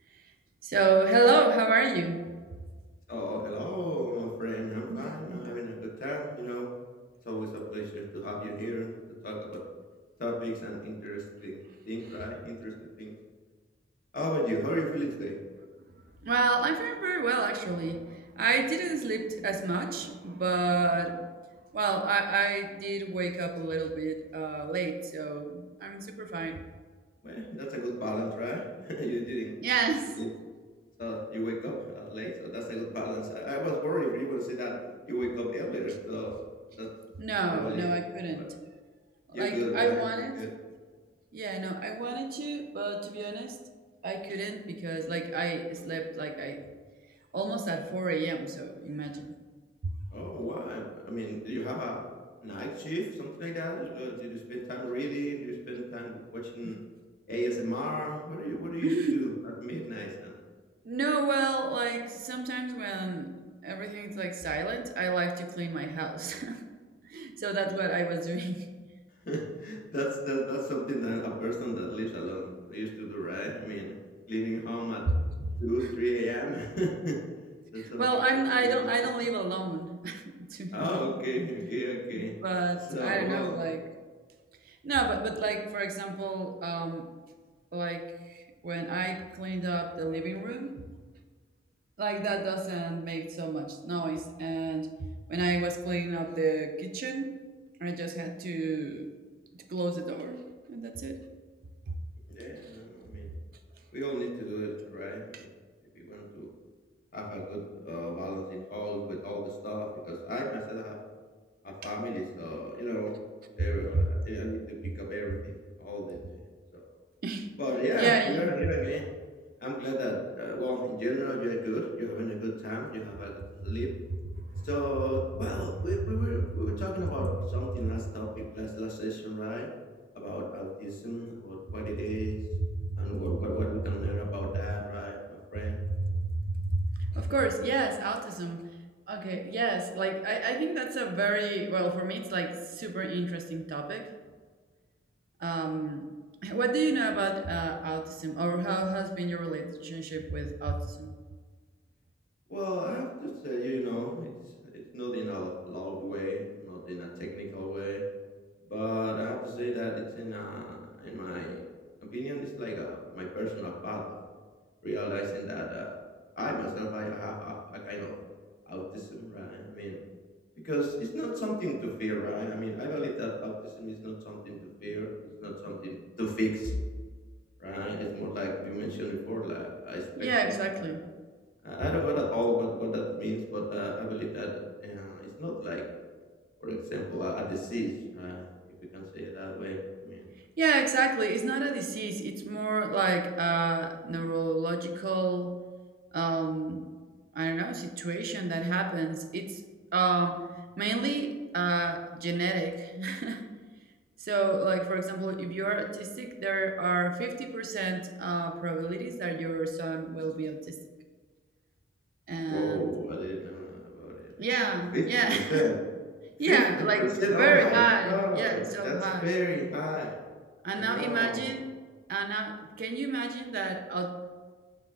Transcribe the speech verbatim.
So, hello, how are you? Oh, hello, my friend. I'm fine. I'm having a good time. You know, it's always a pleasure to have you here to talk about topics and interesting things, right? Interesting things. How about you? How are you feeling today? Well, I'm feeling very well actually. I didn't sleep as much, but well, I, I did wake up a little bit uh, late, so I'm super fine. Well, that's a good balance, right? you didn't Yes. sleep, so you wake up uh, late, so that's a good balance. I, I was worried if you would say that you wake up earlier, so that's No, no, probably I couldn't. you're Like, good, I right? You're wanted, good. yeah, no, I wanted to, but to be honest, I couldn't because like I slept like I almost at four a m, so imagine. Oh, why? I mean, do you have a night shift, something like that? Uh, did you spend time reading? Do you spend time watching A S M R? What do you What do you usually do at midnight? Huh? No, well, like sometimes when everything's like silent, I like to clean my house. So that's what I was doing. that's that, that's something that a person that lives alone used to do, right? I mean, leaving home at two, three a m. That's Well, something I'm I don't crazy. I don't live alone, to be Oh, honest. okay, okay, okay. But I So, don't know, well, like no, but but like for example, um, like when I cleaned up the living room, like that doesn't make so much noise. And when I was cleaning up the kitchen, I just had to to close the door, and that's it. yeah, no, I mean, we all need to do it, right? I mean, if you want to have a good uh, balancing all with all the stuff, because I myself have a family, so you know, every, I think I need to pick up everything all the day. So, but yeah, we are here Yeah, again. I'm glad that uh, well, in general, you're good. You're having a good time. You have a good sleep. So, well, we, we were we were talking about something last topic, last last session, right? About autism, about what it is, and what what, what we can learn about that, right, my friend? of course, yes, autism. Okay, yes, like I, I think that's a very well for me. It's like super interesting topic. Um, what do you know about uh, autism, or how has been your relationship with autism? Well, I have to say, you know, it's it's not in a loud way, not in a technical way, but I have to say that it's in a, in my opinion, it's like a my personal path of realizing that uh, I myself I have a, a kind of autism, right? I mean, because it's not something to fear, right? I mean, I believe that autism is not something to fear. It's not something to fix, right? It's more like you mentioned before, like a Yeah, spectrum. exactly. I I don't know at all what, what that means, but uh, I believe that uh, it's not like, for example, a, a disease, right? If we can say it that way. I mean, Yeah, exactly. It's not a disease. It's more like a neurological, um, I don't know, situation that happens. It's uh, mainly uh, genetic. So, like for example, if you are autistic, there are fifty percent uh, probabilities that your son will be autistic. whoa, I And didn't know about it. yeah, yeah, Fifty percent, yeah, fifty like percent. Oh very my high. Yeah, god, so that's high. very high. And now No, imagine, and now can you imagine that? Uh,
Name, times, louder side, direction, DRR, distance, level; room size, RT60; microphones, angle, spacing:
voice 1, 0.6-2.2 4.9-5.0 5.3-5.4 16.2-21.2 21.7-26.6 29.6-30.1 37.2-38.5 39.4-40.4 41.3-43.6 44.0-46.6 47.3-49.3 49.8-49.9 58.8-59.1 60.8-63.3 63.6-66.6 67.0-68.6 75.1-75.6 77.8-80.9 82.1-83.8 84.7-87.1 87.7-88.0 88.3-90.7 92.0-94.9 95.3-97.3 97.8-99.1 99.7-100.4 100.7-101.2 101.9-102.0 105.3-105.4 113.9-114.1 117.2-117.5 118.0-118.5 124.5-124.7 132.8-133.0 135.9-138.6 139.1-144.0 145.4-146.1 146.4-151.2 180.2-181.0 190.6-195.5 196.1-196.8 197.3-199.6 199.9-200.4 200.8-203.4 204.2-210.7 212.3-212.9 214.4-215.6 216.4-217.0 217.3-219.3 220.6-221.6 222.1-224.1, right 4 dB, 50° right, 6 dB, 0.4 m, -30 dB
voice 2, 3.1-6.7 7.2-9.0 9.2-9.6 10.2-11.6 11.9-13.1 14.1-15.4 27.2-29.6 30.1-30.3 31.0-34.8 35.1-36.4 36.8-36.9 37.5-37.9 38.4-38.5 39.3-40.0 40.3-40.5 50.1-52.0 52.4-56.8 57.3-60.4 69.3-73.9 74.3-75.0 75.6-77.2 77.7-78.2 78.6-78.9 80.7-82.4 82.9-83.6 102.3-103.3 103.9-105.5 105.9-106.5 107.1-111.0 111.6-113.2 113.6-116.4 116.7-116.8 117.6-119.1 119.6-123.9 124.6-129.7 130.1-132.4 133.0-135.8 152.5-154.3 154.7-158.0 158.7-161.6 162.1-164.2 164.8-166.0 166.4-168.1 168.7-170.0 170.6-176.8 177.6-180.5 180.8-181.0 181.6-185.8 186.6-188.5 188.9-190.3 212.4-214.3 214.9-215.8 216.4-216.6 216.9-220.2 220.7-221.5, equal, 50° left, 0 dB, 0.8 m, -34 dB
7.0 x 3.3 x 2.2 m, 1.5 s
head